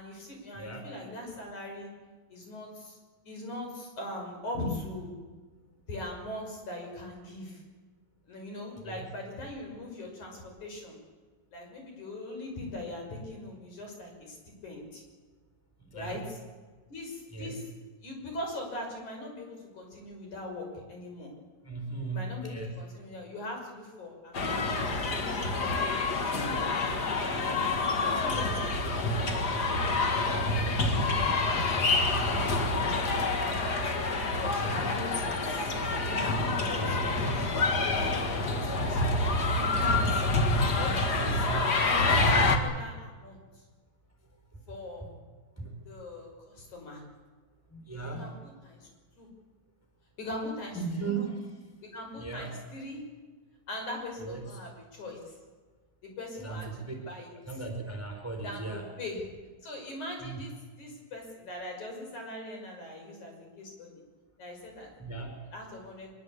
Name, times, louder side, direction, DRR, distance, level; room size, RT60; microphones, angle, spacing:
voice 1, 0.0-1.9 2.3-3.0 3.3-5.1 5.9-7.6 8.3-11.0 11.5-14.4 14.6-15.0 15.9-16.4 16.9-17.7 18.0-21.3 22.1-24.8 25.3-26.7 27.2-28.6 29.2-30.5 31.5-33.3 34.4-35.7 36.1-37.5 37.8-39.0 39.5-40.2 40.8-43.4 44.7-45.0 45.9-47.0 48.2-48.3 48.6-48.9 49.2-49.3 50.2-51.1 51.9-53.0 53.7-55.4 56.2-56.7 57.1-57.3 58.4-59.2 59.6-60.5 60.8-63.9 64.4-64.9 65.5-66.2, left 1 dB, 60° left, 2 dB, 7.4 m, -41 dB
voice 2, 0.5-0.9 8.8-9.0 15.8-16.2 17.3-17.6 21.6-22.8 34.5-34.8 40.1-40.3 41.2-41.7 44.5-44.6 45.0-45.1 45.6-45.8 47.7-48.3 50.7-51.6 52.1-52.5 54.2-54.5 56.4-56.9 57.5-58.9 60.2-60.4 65.0-65.4, right 4 dB, 5° right, 3 dB, 3.8 m, -37 dB
sound 1, 24.3-42.6, left 2 dB, 35° left, 2.0 m, -27 dB
24.0 x 23.0 x 8.6 m, 1.4 s
omnidirectional pair, 3.9 m